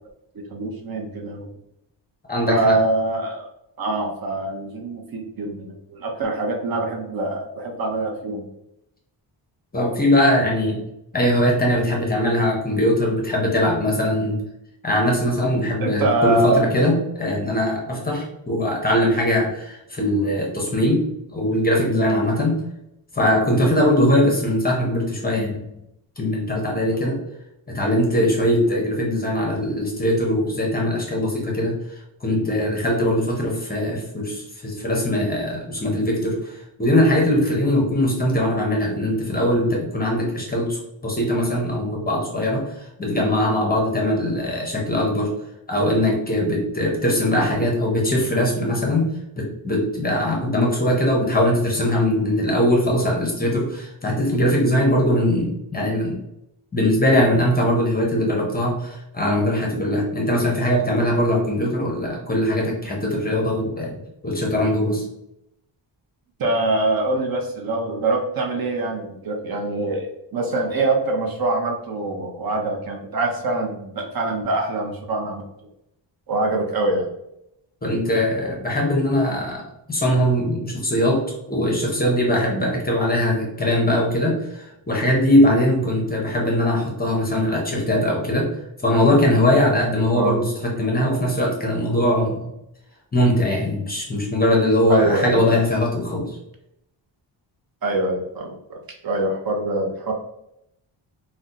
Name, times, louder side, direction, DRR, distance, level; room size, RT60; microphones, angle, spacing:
voice 1, 0.3-1.5 2.5-3.5 3.8-8.4 15.8-16.7 27.0-27.1 44.3-44.4 66.4-75.5 76.3-77.1 90.1-90.4 94.9-95.6 97.8-100.1, right 2 dB, 50° right, 1 dB, 0.6 m, -24 dB
voice 2, 2.3-2.8 9.7-10.8 11.1-14.4 14.8-21.0 21.3-22.6 23.1-25.6 26.2-27.2 27.7-31.7 32.2-45.3 45.7-49.1 49.4-56.2 56.7-64.0 64.2-65.0 77.8-79.6 79.9-81.2 81.5-88.5 88.8-92.5 93.1-96.4, left 1 dB, 20° left, -2 dB, 0.6 m, -21 dB
2.7 x 2.1 x 3.7 m, 0.82 s
wide cardioid pair, 160°, 46 cm